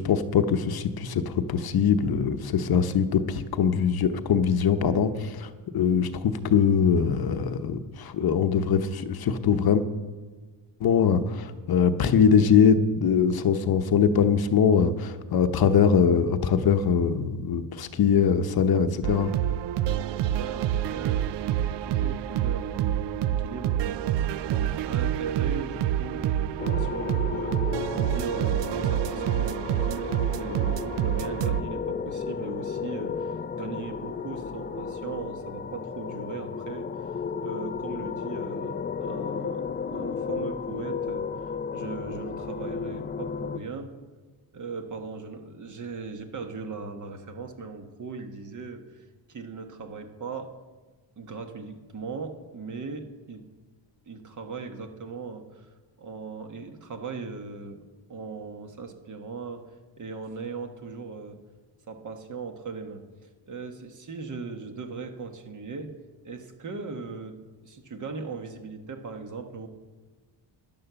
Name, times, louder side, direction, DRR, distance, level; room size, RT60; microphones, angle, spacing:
voice 1, 0.0-9.8 10.8-19.3, left 7 dB, 55° left, 9 dB, 0.9 m, -22 dB
sound 1, 19.0-31.6, right 11 dB, 70° right, 0.5 m, -27 dB
voice 2, 20.4-43.9 44.5-50.5 51.2-53.4 54.1-55.7 56.0-57.8 58.1-59.7 60.0-61.4 61.9-63.0 63.5-65.9 66.2-67.4 67.6-69.7, right 4 dB, 40° right, 6 dB, 1.4 m, -39 dB
sound 2, 26.6-43.6, left 5 dB, 25° left, 0.4 m, -34 dB
11.0 x 11.0 x 6.8 m, 1.3 s
cardioid pair, 140°, 44 cm